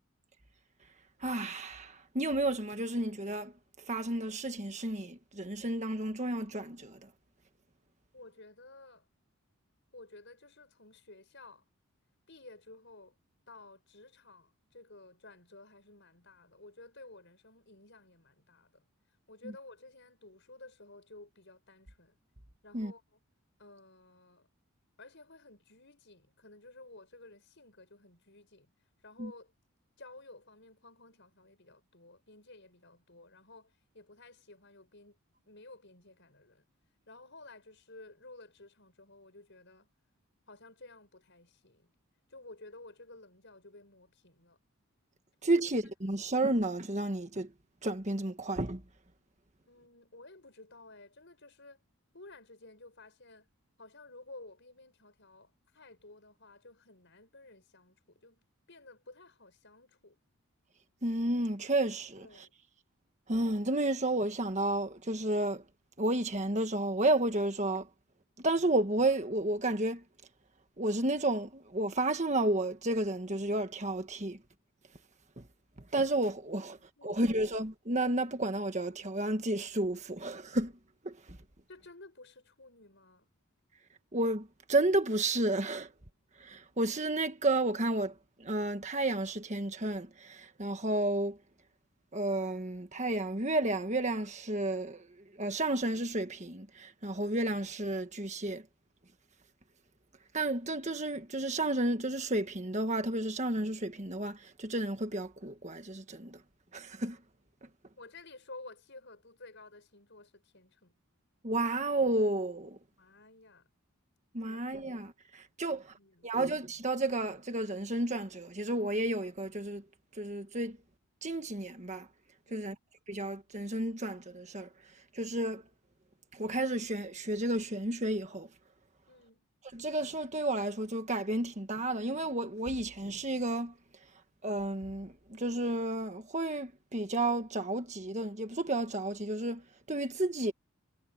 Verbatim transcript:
啊，你有没有什么就是你觉得发生的事情是你人生当中重要转折的？我觉得，我觉得就是从学校毕业之后到职场这个转折还是蛮大的，我觉得对我人生影响也蛮大的。我觉得我之前读书的时候就比较单纯，然嗯后，呃，而且会很拘谨，可能就是我这个人性格就很拘谨，然嗯后交友方面框框条条也比较多，边界也比较多，然后也不太喜欢有边没有边界感的人。然后后来就是入了职场之后，我就觉得好像这样不太行，就我觉得我这个棱角就被磨平了。具体什么事儿呢？就让你就转变这么快？嗯，我也不知道哎，真的就是忽然之间就发现，好像如果我边边条条太多的话，就很难跟人相处，就变得不太好相处。嗯，确实。对，嗯，这么一说，我想到就是我以前的时候，我也会觉得说，但是我不会，我我感觉我是那种，我发现了我这个人就是有点挑剔，但是我我我会觉得说，那那不管，那我就要挑，我让自己舒服。这真的不是处女吗？我真的不是，我是那个，我看我，嗯、太阳是天秤，然后，嗯、太阳、月亮，月亮是，呃，上升是水瓶，然后月亮是巨蟹。但这就是就是上升就是水瓶的话，特别是上升是水瓶的话，就这人会比较古怪，这是真的。我这里说我契合度最高的星座是天秤。哇哦，妈呀，妈呀！就妈呀！然后就提到这个这个人生转折，其实我也有一个，就是就是最近几年吧，就是人比较人生转折的事儿，就是我开始学学这个玄学以后，嗯就这个事儿对我来说就改变挺大的，因为我我以前是一个嗯，就是会比较着急的，也不是说比较着急，就是对于自己。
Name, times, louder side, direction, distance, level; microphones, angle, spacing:
voice 1, 1.2-3.5 3.9-7.1 22.7-22.9 29.2-29.3 45.4-47.5 47.8-48.8 61.0-62.3 63.3-65.6 66.0-67.9 68.4-70.0 70.8-74.4 75.4-75.5 75.9-76.8 77.0-80.7 81.0-81.4 84.1-85.9 86.4-91.4 92.1-95.1 95.4-98.6 100.3-106.4 106.7-107.2 111.4-112.8 114.3-115.9 116.2-119.8 120.1-120.8 121.2-122.1 122.5-122.7 123.1-124.7 125.1-125.6 126.3-128.5 129.7-133.7 134.4-140.5, right 2 dB, 30° right, 1.5 m, -32 dB
voice 2, 8.1-9.1 9.9-11.6 12.3-13.1 13.5-18.8 19.3-22.2 22.6-23.2 23.6-24.5 25.0-28.7 29.0-29.5 30.0-35.2 35.4-36.6 37.1-39.9 40.5-41.9 42.3-44.6 45.5-45.7 46.2-46.3 49.7-51.8 52.1-53.5 53.8-58.4 58.7-60.2 62.2-62.5 77.0-77.3 81.7-83.3 108.0-110.9 113.0-113.7 114.5-114.6 115.7-116.4 122.5-122.7 129.0-129.5, left 2 dB, 55° left, 6.8 m, -53 dB
head